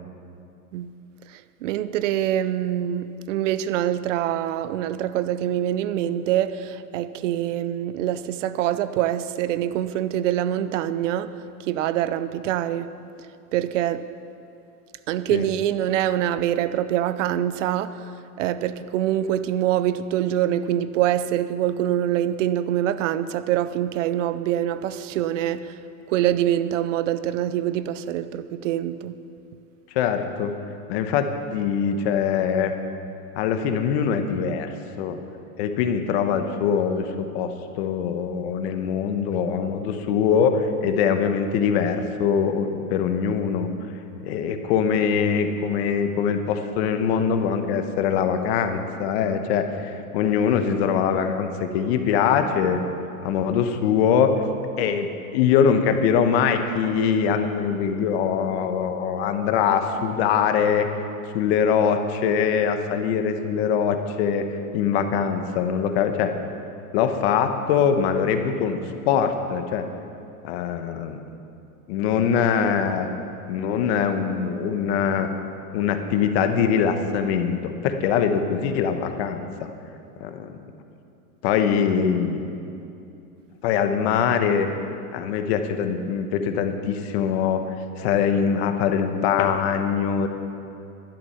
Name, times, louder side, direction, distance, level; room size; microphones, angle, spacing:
voice 1, 1.3-11.4 11.7-12.9 13.5-14.1 15.1-18.1 18.4-25.7 26.1-29.2, right 11 dB, 55° right, 0.6 m, -25 dB
voice 2, 29.9-30.5 30.9-32.7 33.4-34.7 35.0-35.2 35.6-37.5 37.8-43.7 44.2-52.8 53.2-54.3 54.8-60.9 61.3-64.4 64.7-66.3 66.9-69.8 70.4-71.2 71.9-73.1 73.5-75.3 75.7-79.7 80.2-80.5 81.4-82.4 83.6-84.7 85.1-87.6 88.0-90.3, left 7 dB, 45° left, 1.1 m, -23 dB
12.0 x 10.5 x 5.7 m
supercardioid pair, 150°, 45 cm